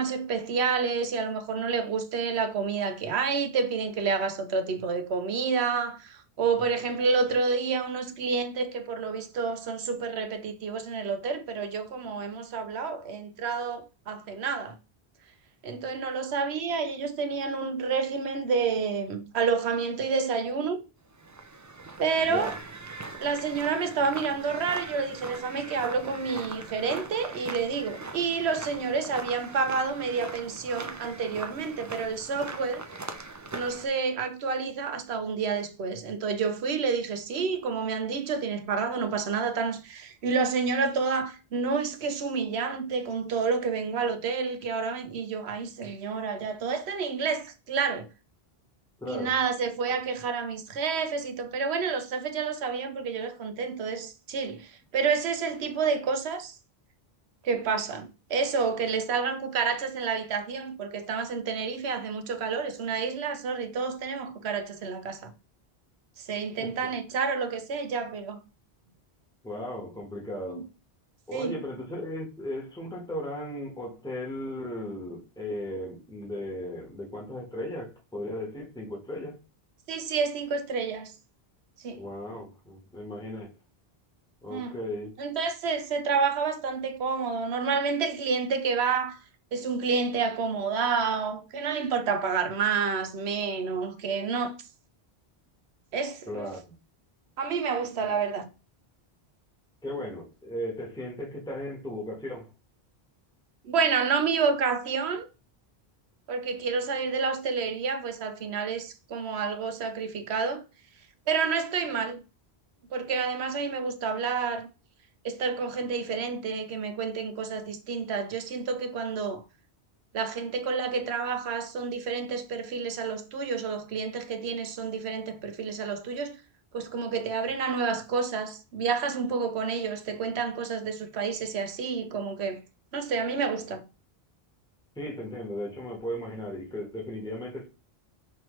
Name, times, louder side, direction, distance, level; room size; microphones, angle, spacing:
voice 1, 0.0-14.8 15.6-20.8 22.0-22.5 23.2-32.8 33.5-48.1 49.1-56.6 57.4-65.3 66.2-68.4 70.5-70.6 71.3-71.6 79.9-81.1 81.8-82.0 84.5-84.8 85.2-89.2 89.5-94.6 95.9-96.5 97.4-98.5 103.6-105.3 106.3-110.6 111.3-112.2 112.9-114.7 115.2-119.4 120.1-126.4 126.7-132.6 132.9-133.8, right 5 dB, 90° right, 1.0 m, -29 dB
sound 1, 21.1-33.9, right 3 dB, 30° right, 0.3 m, -41 dB
voice 2, 22.2-22.5 49.0-49.3 66.6-66.7 69.4-70.6 71.3-79.4 82.0-83.5 84.4-85.1 96.3-96.6 98.0-98.1 99.8-102.5 135.0-137.7, left 1 dB, 5° left, 1.2 m, -36 dB
5.7 x 3.0 x 3.1 m
omnidirectional pair, 1.0 m